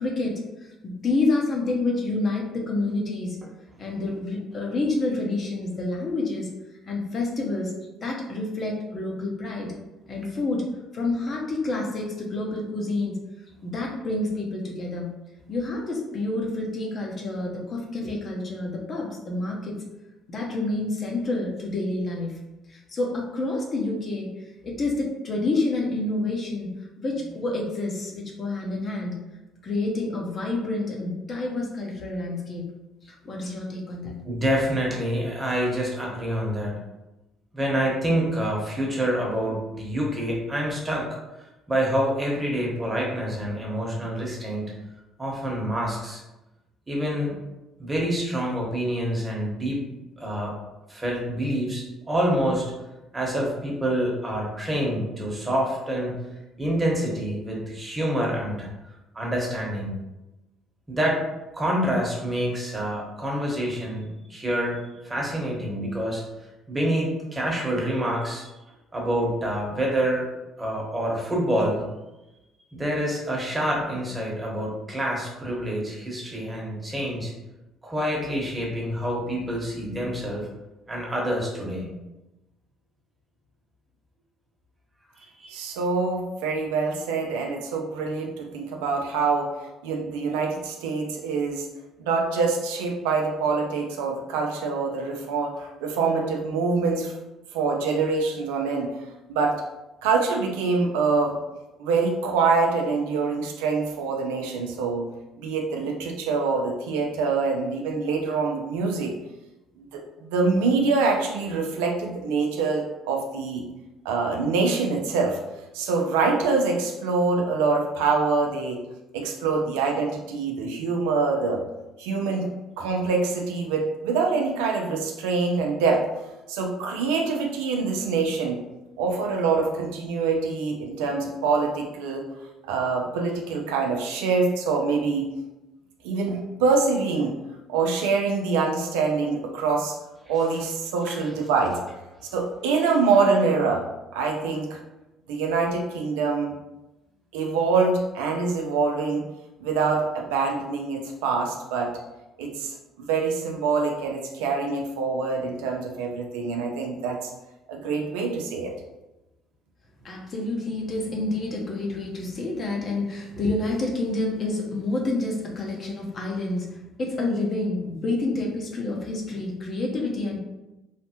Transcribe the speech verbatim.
cricket. These are something which unite the communities and the re- uh, regional traditions, the languages and festivals that reflect local pride. And food, from hearty classics to global cuisines, that brings people together. You have this beautiful tea culture, the coffee cafe culture, the pubs, the markets that remain central to daily life. So across the U K, it is the tradition and innovation which coexist, which go hand in hand, creating a vibrant and diverse cultural landscape. What is your take on that? Definitely, I just agree on that. When I think uh, future about the U K, I'm struck by how everyday politeness and emotional restraint often masks even very strong opinions and deep uh, felt beliefs, almost as if people are trained to soften intensity with humor and understanding. That contrast makes uh, conversation here fascinating because beneath casual remarks about uh, weather uh, or football, there is a sharp insight about class, privilege, history, and change quietly shaping how people see themselves and others today. So very well said, and it's so brilliant to think about how un- the United States is not just shaped by the politics or the culture or the reform reformative movements f- for generations on end, but culture became a very quiet and enduring strength for the nation. So be it the literature or the theater, and even later on the music, the, the media actually reflected the nature of the uh, nation itself. So writers explored a lot of power. They explored the identity, the humor, the human complexity with without any kind of restraint and depth. So creativity in this nation offered a lot of continuity in terms of political, uh, political kind of shifts, or maybe even perceiving or sharing the understanding across all these social divides. So, in a modern era, I think the United Kingdom evolved and is evolving without abandoning its past, but it's very symbolic and it's carrying it forward in terms of everything. And I think that's a great way to say it. Absolutely, it is indeed a great way to say that. And the United Kingdom is more than just a collection of islands, it's a living, breathing tapestry of history, creativity, and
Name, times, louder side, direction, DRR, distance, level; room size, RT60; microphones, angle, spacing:
voice 1, 0.0-3.4 3.8-6.5 6.8-7.7 8.0-9.7 10.1-10.7 10.9-13.2 13.6-15.1 15.5-19.8 20.3-22.3 22.7-24.3 24.6-26.7 27.0-29.1 29.6-32.7 33.0-34.1 160.0-166.7 167.0-170.4, left 2 dB, 45° left, -1 dB, 0.7 m, -28 dB
voice 2, 34.2-36.9 37.5-44.8 45.2-46.2 46.9-47.4 47.8-49.8 50.2-50.6 50.9-52.7 53.1-56.2 56.6-58.7 59.1-59.9 60.9-61.3 61.5-66.2 66.7-68.5 68.9-70.3 70.6-71.9 72.7-77.3 77.8-80.5 80.9-81.9 85.2-85.6 141.1-141.2 142.1-142.3, equal, 20° right, -2 dB, 1.0 m, -27 dB
voice 3, 85.5-91.7 92.0-97.1 97.5-98.9 99.3-99.6 100.0-101.3 101.8-105.1 105.4-109.1 109.8-113.6 114.0-115.4 115.7-118.8 119.1-121.6 122.0-122.5 122.8-126.0 126.5-128.6 129.0-132.2 132.7-135.3 136.0-137.3 137.7-140.0 140.3-141.8 142.3-143.8 144.1-144.8 145.3-146.5 147.3-149.2 149.6-151.9 152.4-152.8 153.1-157.3 157.7-158.7, right 4 dB, 85° right, 1 dB, 0.4 m, -25 dB
3.2 x 2.1 x 2.8 m, 1.0 s
supercardioid pair, 65°, 0 cm